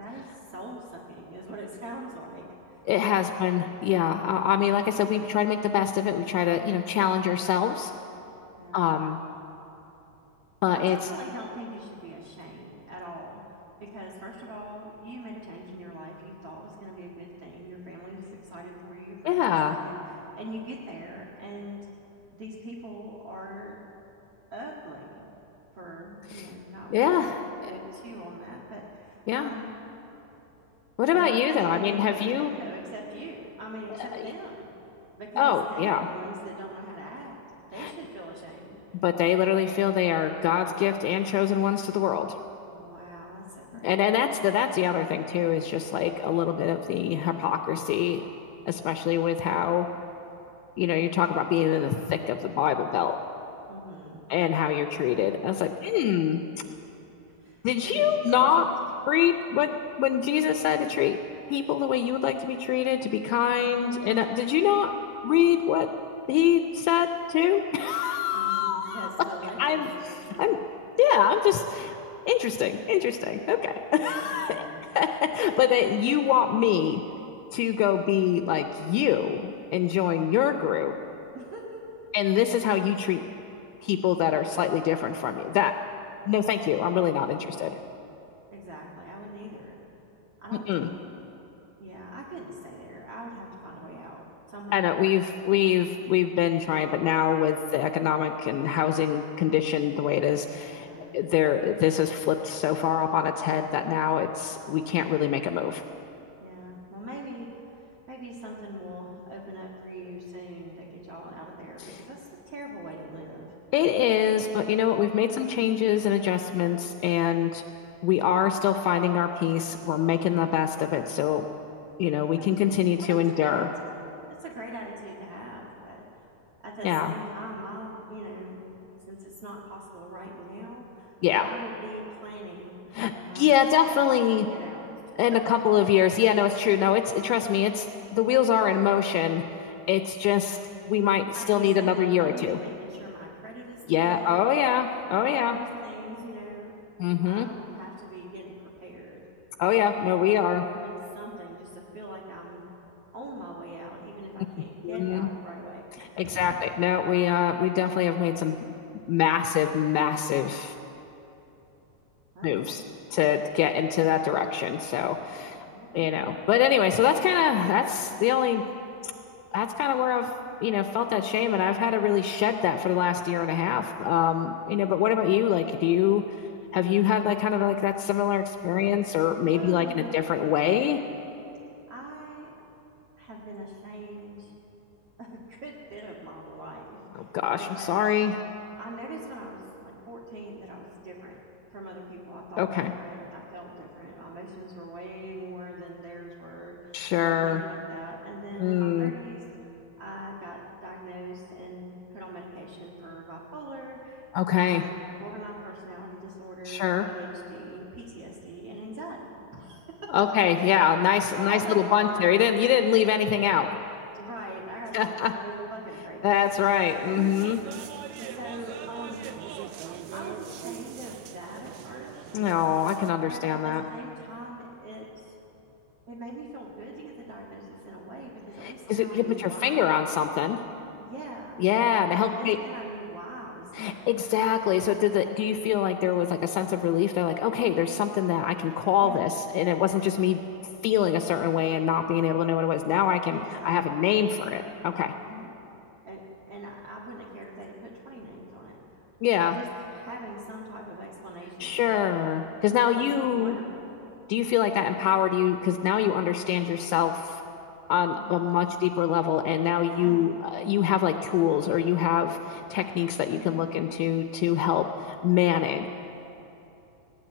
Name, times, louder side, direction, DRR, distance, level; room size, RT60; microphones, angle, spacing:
voice 1, 0.0-2.8 8.6-9.0 10.7-21.8 22.3-23.8 24.5-25.3 25.7-27.4 27.7-29.8 31.1-34.7 35.2-37.4 37.7-39.0 42.7-44.2 53.7-54.3 57.4-58.8 63.5-64.1 68.3-70.5 73.9-74.9 81.3-81.8 86.9-87.6 88.5-89.8 90.4-91.0 91.8-94.9 100.3-101.1 106.4-113.5 122.1-122.6 123.0-123.7 124.4-126.3 126.6-128.6 129.1-133.5 133.9-134.0 134.5-134.9 135.2-135.3 140.3-140.7 141.3-144.5 145.2-146.7 147.3-149.2 150.0-150.3 150.7-152.6 153.1-156.4 162.4-162.8 165.4-166.2 178.6-178.8 179.5-180.2 181.5-181.6 181.9-182.5 183.2-184.6 185.2-188.1 188.8-191.4 191.7-204.3 204.6-210.1 211.3-212.2 214.1-216.4 217.0-217.4 218.2-219.3 220.1-222.3 223.2-225.4 226.1-229.9 231.0-231.6 232.1-234.1 239.0-239.3 240.1-240.2 243.3-244.1 245.2-245.5 246.0-248.8 249.4-251.8 252.9-254.0 258.2-258.7 259.9-260.5 263.3-263.7, right 1 dB, 50° right, -2 dB, 1.8 m, -41 dB
voice 2, 2.9-7.9 8.7-9.2 10.6-11.0 19.2-19.8 26.3-26.5 26.9-27.7 29.3-29.5 31.0-32.6 33.9-34.3 35.4-36.1 37.8-37.9 39.0-42.4 43.8-48.3 48.7-49.9 50.8-53.2 54.3-56.4 57.6-58.7 59.1-61.2 61.5-64.9 65.2-65.9 66.3-69.1 69.6-69.9 70.4-70.6 71.0-72.0 72.3-74.6 74.9-77.0 77.5-80.9 82.1-83.2 83.8-85.7 86.3-87.7 90.7-90.9 94.7-100.9 101.1-105.8 111.8-112.0 113.7-117.6 118.0-121.5 122.0-123.7 126.8-127.1 131.2-131.5 133.0-134.5 135.2-140.6 140.9-142.6 143.9-145.6 147.0-147.5 149.6-150.6 154.8-155.3 156.2-160.7 162.4-162.8 163.1-165.6 165.9-168.6 169.0-169.1 169.5-170.3 170.6-181.0 187.2-188.4 192.6-192.9 196.9-197.6 198.6-199.1 204.3-204.8 206.7-207.1 210.1-213.7 214.9-215.3 216.2-217.6 222.3-223.8 228.6-230.6 231.6-232.6 233.7-240.4 240.8-245.1 249.2-249.6 251.6-253.6 254.3-257.4 257.9-265.9, left 11 dB, 85° left, 7 dB, 2.9 m, -24 dB
sound 1, 216.3-223.1, right 10 dB, 85° right, 2.2 m, -41 dB
19.0 x 17.5 x 8.9 m, 3.0 s
omnidirectional pair, 5.2 m